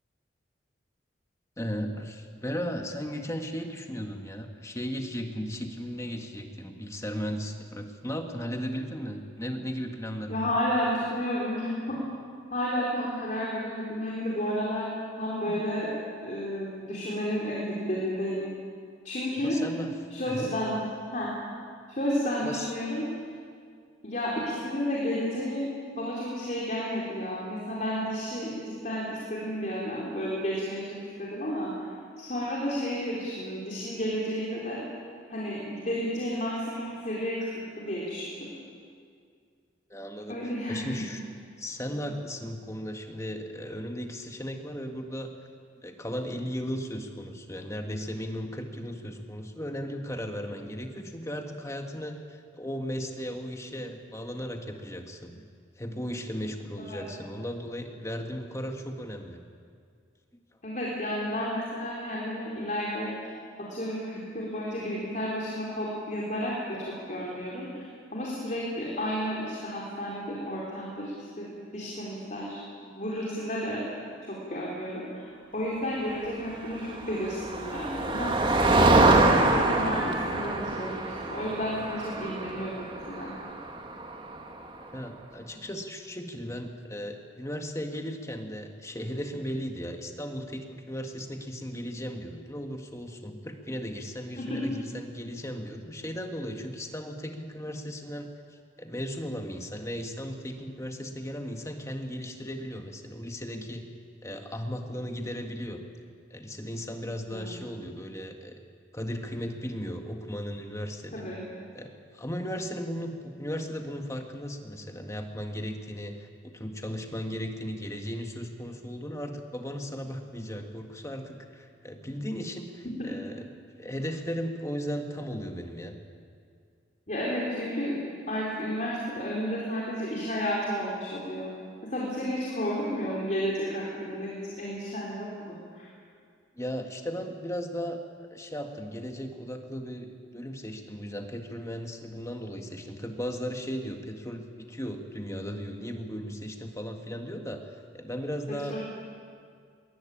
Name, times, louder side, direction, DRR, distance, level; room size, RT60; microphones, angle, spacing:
voice 1, 1.6-10.5 15.5-15.6 19.4-19.9 20.3-20.5 22.4-22.7 39.9-41.2 41.6-45.3 45.8-55.4 55.8-59.4 84.9-98.3 98.8-103.9 104.2-105.8 106.3-108.6 108.9-111.2 111.8-116.3 116.5-123.4 123.8-126.0 136.6-148.8, equal, 15° left, 4 dB, 1.8 m, -36 dB
voice 2, 10.3-12.0 12.5-15.9 16.2-18.5 19.0-19.6 20.1-20.8 21.1-21.3 21.9-23.0 24.0-25.7 26.0-28.5 28.8-31.9 32.2-34.8 35.3-37.5 37.7-38.5 40.3-41.0 56.9-57.0 60.6-63.3 63.7-67.9 68.1-72.6 72.9-73.8 74.2-78.5 78.8-83.3 94.4-94.6 107.3-107.6 111.1-111.4 123.0-123.1 127.1-128.0 128.3-131.5 131.8-135.9 148.7-148.8, equal, 45° left, -4 dB, 4.0 m, -32 dB
Motor vehicle (road), 76.8-84.6, right 2 dB, 30° right, 1.9 m, -25 dB
22.0 x 20.0 x 8.7 m, 2.2 s
head